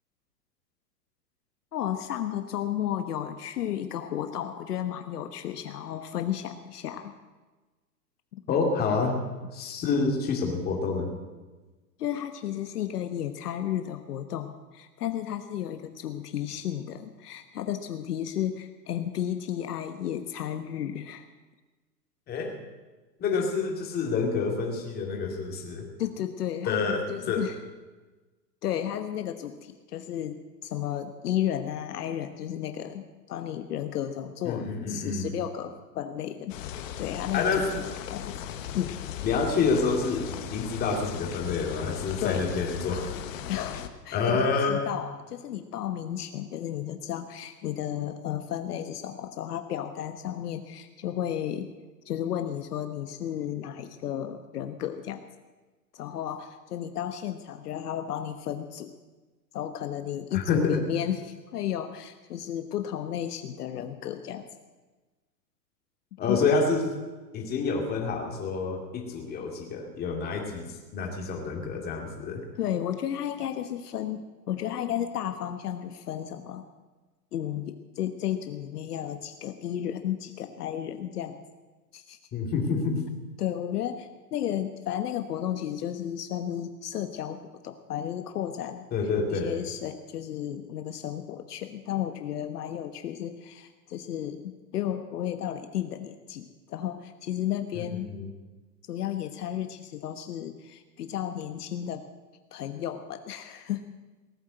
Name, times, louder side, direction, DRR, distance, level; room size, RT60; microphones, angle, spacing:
voice 1, 1.7-7.1 8.4-8.5 12.0-21.3 26.0-27.6 28.6-38.4 38.7-38.9 42.2-42.5 43.5-51.7 52.0-55.2 55.9-58.9 59.5-64.5 66.3-66.4 72.6-76.7 77.3-81.4 81.9-82.2 83.4-88.8 89.3-98.1 98.9-102.0 102.5-103.8, left 10 dB, 65° left, 7 dB, 1.2 m, -33 dB
voice 2, 8.5-9.2 9.5-11.1 22.3-22.5 23.2-25.9 26.6-27.4 34.4-35.3 37.3-37.7 39.2-43.2 44.1-44.8 60.3-60.8 66.2-66.8 67.3-72.4 82.3-83.0 88.9-89.5 97.7-98.3, left 4 dB, 20° left, 1 dB, 2.5 m, -28 dB
sound 1, 36.5-43.9, left 10 dB, 50° left, 1.4 m, -38 dB
18.5 x 8.9 x 7.7 m, 1.3 s
hypercardioid pair, 150°, 50 cm